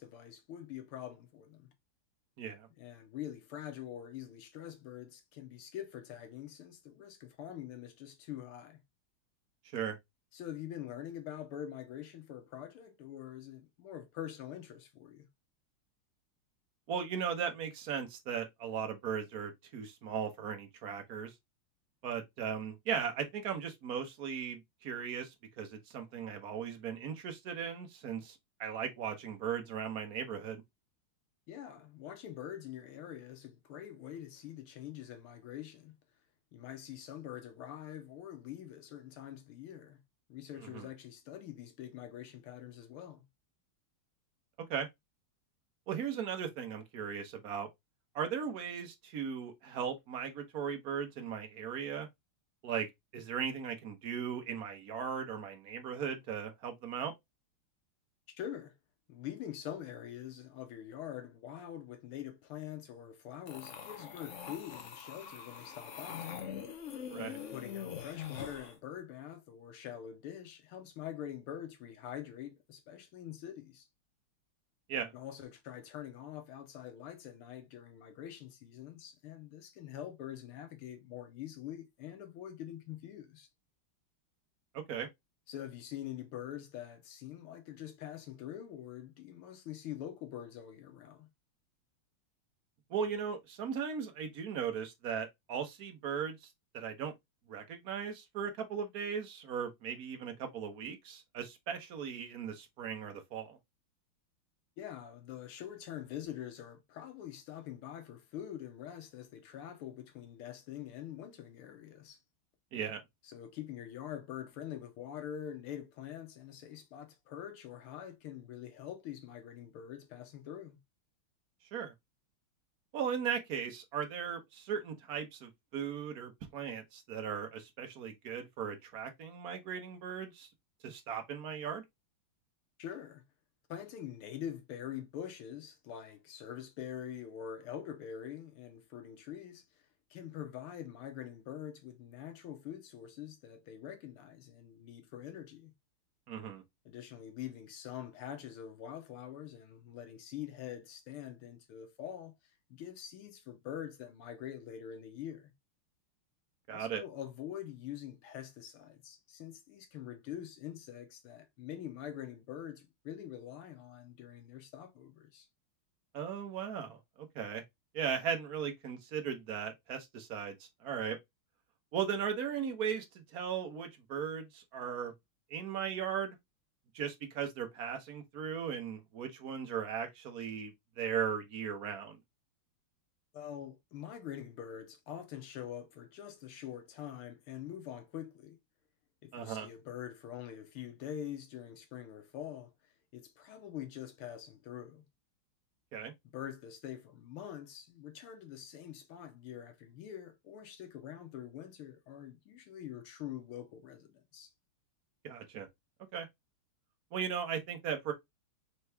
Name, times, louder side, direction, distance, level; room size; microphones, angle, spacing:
voice 1, 0.0-1.7 2.7-8.8 10.3-15.3 31.5-35.9 36.5-40.0 40.3-43.3 58.3-58.7 59.1-66.4 67.2-73.9 75.1-83.5 85.5-91.3 104.8-112.2 113.2-120.8 132.8-133.2 133.7-145.7 146.9-152.3 152.7-155.5 156.7-165.5 183.3-188.6 189.2-195.0 196.3-204.5, left 10 dB, 90° left, 1.8 m, -45 dB
voice 2, 9.6-10.0 16.9-21.3 22.0-30.6 40.6-40.9 44.7-44.9 45.9-47.7 48.1-52.1 52.6-52.9 53.1-57.1 67.1-67.4 74.9-75.1 84.7-85.1 92.9-96.4 96.7-97.1 97.5-103.6 112.7-113.0 121.7-121.9 122.9-130.5 130.8-131.8 146.3-146.6 156.7-157.0 166.1-167.6 167.9-171.2 171.9-175.1 175.5-176.4 176.9-182.2 189.3-189.7 195.9-196.1 205.2-205.7 206.1-206.3 207.1-208.1, right 7 dB, 55° right, 1.2 m, -37 dB
sound 1, 63.5-68.8, left 8 dB, 70° left, 0.7 m, -43 dB
4.4 x 2.9 x 3.3 m
omnidirectional pair, 2.3 m